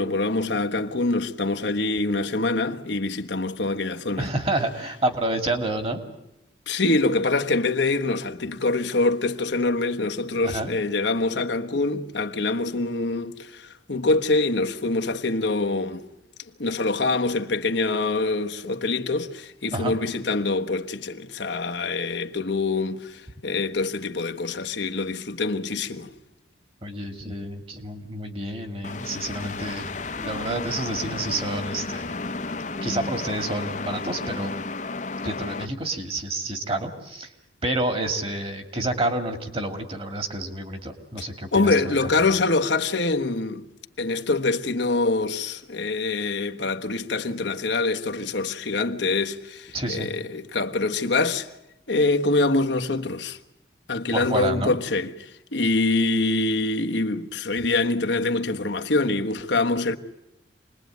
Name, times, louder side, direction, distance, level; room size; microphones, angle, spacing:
voice 1, 0.0-4.3 6.7-16.0 16.6-26.1 41.5-43.6 44.0-51.5 51.9-53.4 53.9-60.0, left 3 dB, 75° left, 1.4 m, -25 dB
voice 2, 4.2-6.0 10.4-10.7 19.7-20.0 26.8-29.9 30.2-32.2 32.8-34.5 35.2-37.3 37.6-41.7 49.7-50.1 54.1-54.7, right 1 dB, 30° right, 2.7 m, -29 dB
sound 1, 28.8-35.7, left 3 dB, 40° left, 0.9 m, -32 dB
27.5 x 21.0 x 9.3 m
head